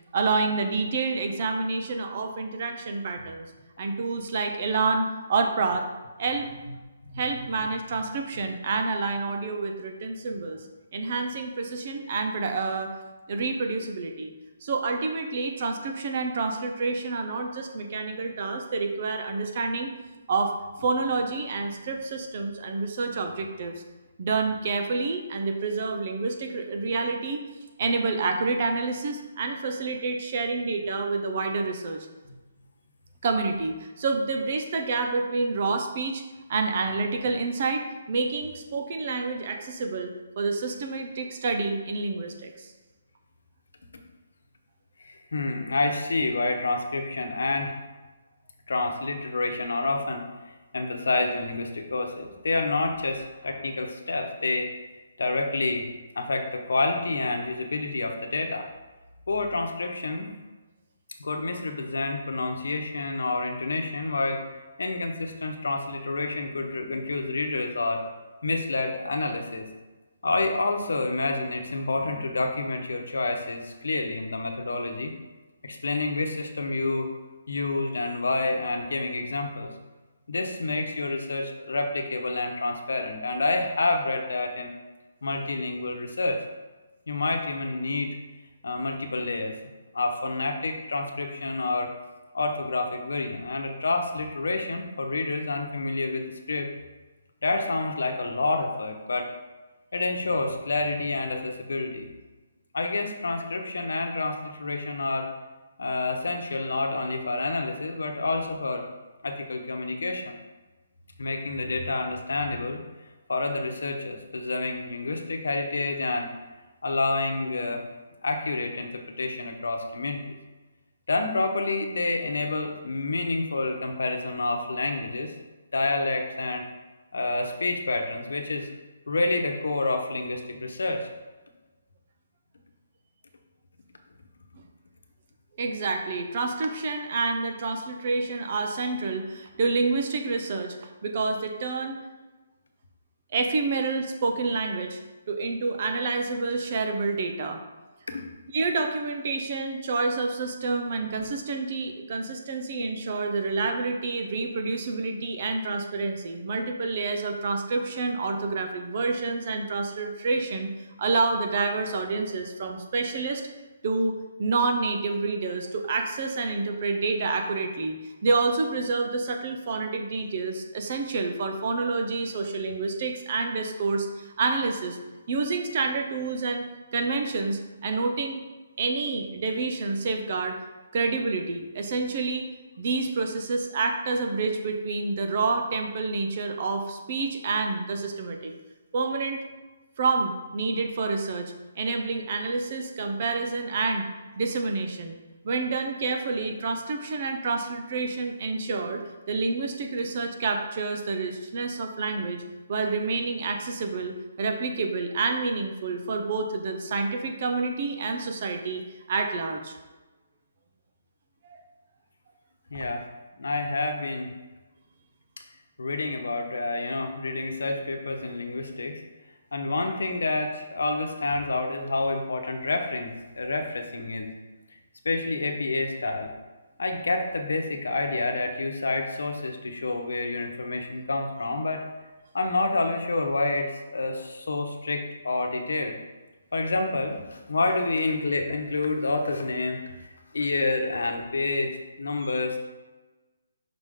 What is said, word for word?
allowing the detailed examination of interaction patterns. And tools like Elan or Prath help, help manage transcription and align audio with written symbols, enhancing precision and produ- uh, reproducibility. So ultimately, transcription and transliteration are not just mechanical tasks, they require understanding of phonology and script systems and research objectives done carefully, and they preserve linguistic re- reality, enable accurate analysis, and facilitate sharing data with the wider research community. So they bridge the gap between raw speech and analytical insight, making spoken language accessible for the systematic study in linguistics. Hmm, I see why transcription and transliteration are often emphasized in linguistic courses. They are not just technical steps, they directly affect the quality and usability of the data. Poor transcription could misrepresent pronunciation or intonation, while inconsistent transliteration could re- confuse readers or mislead analysis. I also imagine it's important to document your choices clearly in the methodology, explaining which system you used and why, and giving examples. This makes your research replicable and transparent, and I have read that in multilingual research. You might even need uh, multiple layers, a phonetic transcription or orthographic version, and a transliteration for readers unfamiliar with the script. That sounds like a lot of work, but it ensures clarity and accessibility. I guess transcription and transliteration are uh, essential not only for analysis but also for ethical communication, making the data understandable for other researchers, preserving linguistic heritage, and allowing uh, accurate interpretation across communities. Done properly, they enable meaningful comparison of languages, dialects, and uh, speech patterns, which is really the core of linguistic research. Exactly. Transcription and the transliteration are central to linguistic research because they turn ephemeral spoken language to into analyzable shareable data. Clear documentation, choice of system, and consistency, consistency ensure the reliability, reproducibility, and transparency. Multiple layers of transcription, orthographic versions, and transliteration allow the diverse audiences from specialists to non-native readers to access and interpret data accurately. They also preserve the subtle phonetic details essential for phonology, social linguistics, and discourse analysis. Using standard tools and conventions and noting any deviation safeguard credibility. Essentially, these processes act as a bridge between the raw temple nature of speech and the systematic, permanent from needed for research, enabling analysis, comparison, and dissemination. When done carefully, transcription and transliteration ensure the linguistic research captures the richness of language while remaining accessible, replicable, and meaningful for both the scientific community and society at large. Yeah, I have been reading about uh, you know reading research papers in linguistics, and one thing that always stands out is how important reference referencing is, especially A P A style. I get the basic idea that you cite sources to show where your information comes from, but I'm not always sure why it's uh, so strict or detailed. For example, why do we incl- include the author's name, year, and page numbers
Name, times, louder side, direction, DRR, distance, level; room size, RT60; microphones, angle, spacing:
voice 1, 0.1-3.5 3.8-5.9 6.2-6.5 7.2-10.6 10.9-12.9 13.3-14.3 14.6-19.9 20.3-20.5 20.8-23.8 24.2-27.4 27.8-32.1 33.2-36.2 36.5-40.1 40.4-42.7 135.6-140.8 141.0-142.0 143.3-145.0 145.3-147.6 148.5-160.7 161.0-163.4 163.8-175.0 175.3-178.4 178.8-180.6 180.9-182.5 182.8-188.5 188.9-189.4 190.0-194.1 194.4-195.2 195.4-202.4 202.7-209.7 211.4-211.6 242.2-242.3, right 3 dB, 35° right, 4 dB, 0.6 m, -28 dB
voice 2, 45.0-47.8 48.7-50.2 50.7-54.7 55.2-58.7 59.3-60.3 61.2-64.4 64.8-68.1 68.4-69.7 70.2-75.1 75.6-77.1 77.5-79.7 80.3-84.7 85.2-86.4 87.1-88.2 88.6-89.6 89.9-91.9 92.3-96.7 97.4-99.3 99.9-102.1 102.7-105.3 105.8-108.9 109.2-110.3 111.2-112.8 113.3-116.3 116.8-117.9 118.2-120.2 121.1-125.3 125.7-126.6 127.1-128.7 129.1-131.1 148.1-148.2 212.7-213.1 213.4-214.3 215.4-215.5 215.8-219.0 219.5-224.3 225.0-226.3 226.8-231.8 232.3-236.0 236.5-242.6, left 3 dB, 90° left, 4 dB, 1.0 m, -28 dB
5.8 x 5.3 x 3.7 m, 1.2 s
hypercardioid pair, 175°, 0 cm